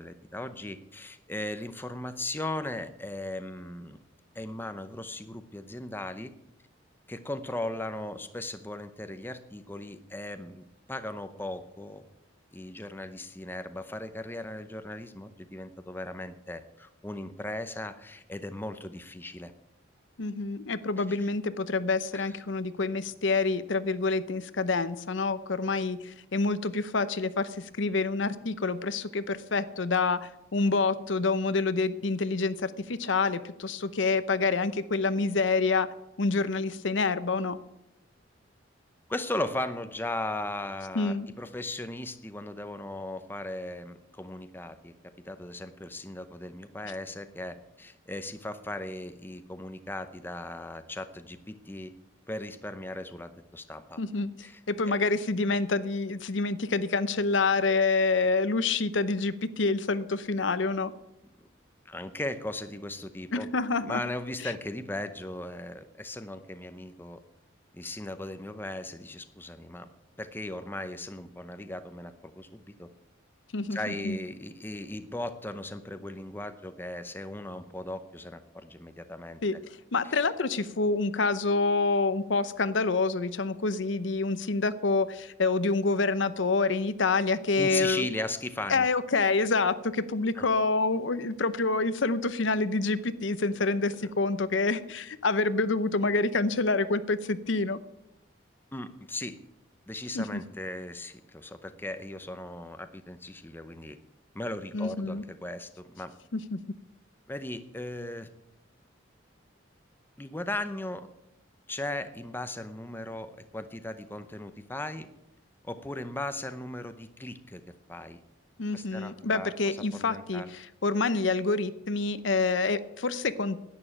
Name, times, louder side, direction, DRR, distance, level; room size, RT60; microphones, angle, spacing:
voice 1, 0.0-4.0 4.3-6.3 7.1-12.0 12.5-19.5 21.0-21.2 22.1-22.3 39.1-51.9 52.3-54.0 54.4-54.6 61.8-63.5 63.8-67.2 67.7-69.9 70.2-72.9 73.7-79.6 80.0-80.1 87.6-88.9 90.3-90.4 94.0-94.1 98.7-99.4 99.9-104.0 104.3-106.1 107.3-108.3 110.2-111.1 111.7-115.1 115.6-117.6 117.9-118.2 118.7-119.5 119.9-120.5, left 1 dB, 10° left, 10 dB, 0.6 m, -37 dB
voice 2, 20.2-35.9 36.2-37.6 40.9-41.3 54.0-54.3 54.7-60.9 63.3-64.0 73.5-73.8 74.0-74.2 79.4-79.5 79.9-88.0 88.7-97.8 100.1-100.4 104.7-105.2 106.3-106.6 118.6-123.6, left 3 dB, 70° left, 14 dB, 0.7 m, -27 dB
11.0 x 9.4 x 8.9 m, 0.88 s
head